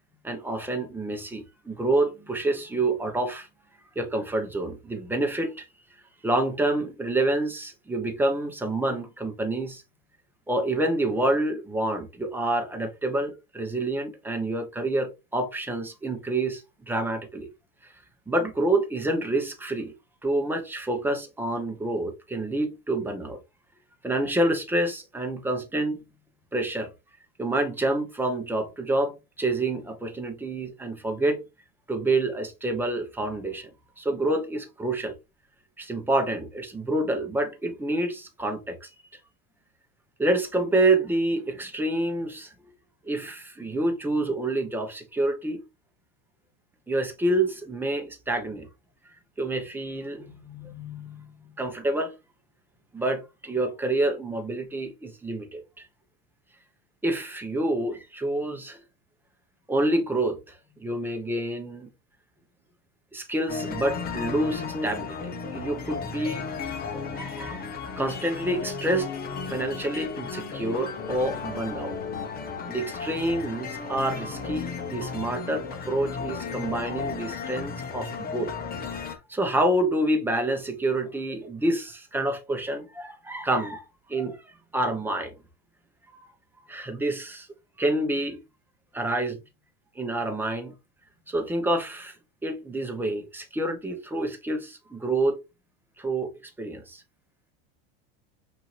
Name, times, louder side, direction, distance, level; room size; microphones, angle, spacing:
voice 1, 0.2-3.5 4.0-5.6 6.2-9.8 10.5-17.5 18.3-19.9 20.2-23.4 24.0-26.0 26.5-26.9 27.4-31.4 31.9-33.7 34.0-35.1 35.8-38.9 40.2-42.5 43.0-45.6 46.9-48.7 49.4-52.1 52.9-55.9 57.0-58.8 59.7-61.9 63.1-66.5 66.9-67.7 68.0-69.1 69.5-71.9 72.7-78.5 78.9-79.0 79.3-83.8 84.1-84.4 84.7-85.4 86.1-86.2 86.7-87.5 87.8-88.4 88.9-89.4 90.0-90.7 91.3-92.1 92.4-95.4 96.0-96.3 96.6-97.0, right 2 dB, 5° right, 1.0 m, -28 dB
sound 1, 63.5-79.2, left 5 dB, 30° left, 1.0 m, -34 dB
5.5 x 2.8 x 3.3 m
supercardioid pair, 125°, 32 cm